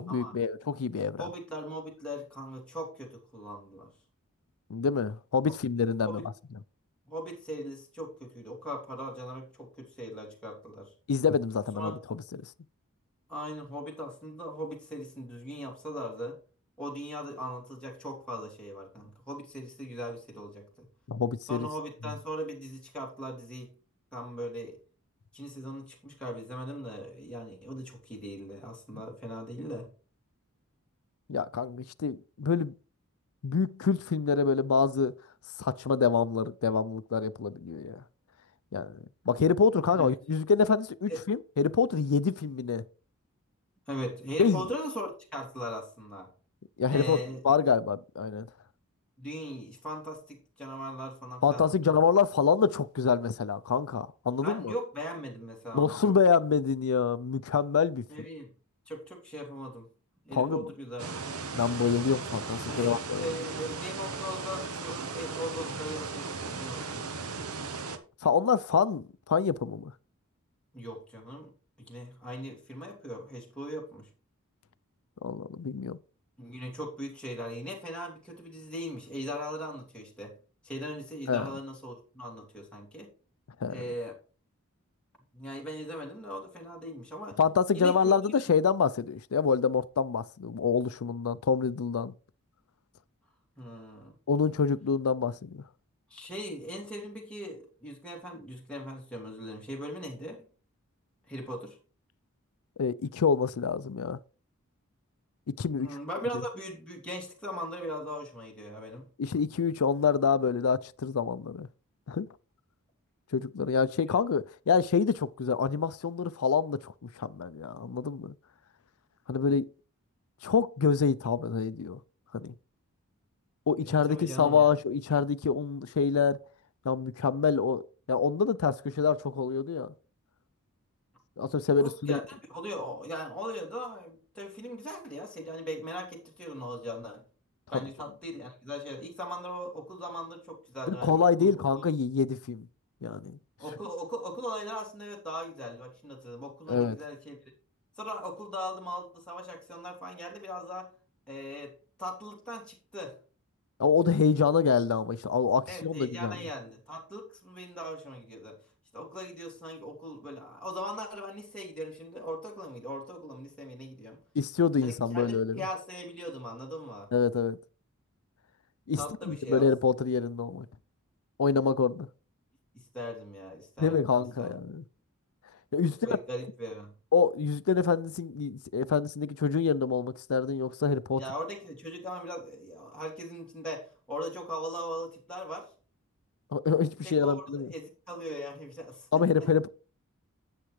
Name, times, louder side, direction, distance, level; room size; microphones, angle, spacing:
voice 1, 0.0-1.3 4.7-6.2 11.1-12.2 21.1-21.7 31.3-32.7 33.4-35.1 35.6-38.0 38.7-39.0 39.3-42.8 44.4-44.6 46.8-48.5 51.4-54.7 55.7-58.0 60.3-60.7 61.5-63.3 68.2-69.9 75.2-76.0 81.3-81.5 83.6-83.8 87.4-92.1 94.3-95.6 102.8-104.2 105.5-105.9 109.2-111.7 112.1-112.3 113.3-118.3 119.3-119.7 120.4-122.0 122.3-122.5 123.7-126.4 126.8-129.9 131.4-132.2 140.9-142.7 143.0-143.4 146.7-147.0 153.8-156.4 164.4-165.6 167.1-167.6 168.9-170.7 171.4-172.1 173.8-174.8 175.7-176.0 177.1-181.2 186.5-187.7 189.1-189.7, left 6 dB, 80° left, 0.5 m, -26 dB
voice 2, 1.2-3.9 6.1-6.3 7.1-10.9 11.7-12.0 13.3-16.4 16.8-20.9 21.5-23.7 24.1-24.8 25.3-29.9 39.9-40.1 41.1-41.2 43.9-46.3 46.9-47.4 49.2-51.6 54.4-56.1 58.1-58.5 58.9-59.9 60.2-61.2 62.7-67.1 70.7-71.5 71.8-74.1 76.4-80.3 80.6-83.1 83.7-84.2 85.3-87.4 87.7-88.2 93.6-94.1 96.1-100.4 101.3-101.8 105.8-109.1 123.8-124.6 131.8-137.2 137.7-141.6 143.6-147.4 148.0-150.9 151.3-151.7 152.0-153.2 155.7-158.6 158.9-164.2 164.8-167.1 169.0-169.7 172.7-174.0 174.4-174.6 176.0-176.9 181.2-185.7 187.0-189.5, equal, 5° left, 2.7 m, -39 dB
sound 1, 61.0-68.0, right 4 dB, 90° right, 1.1 m, -37 dB
10.0 x 8.8 x 3.2 m
head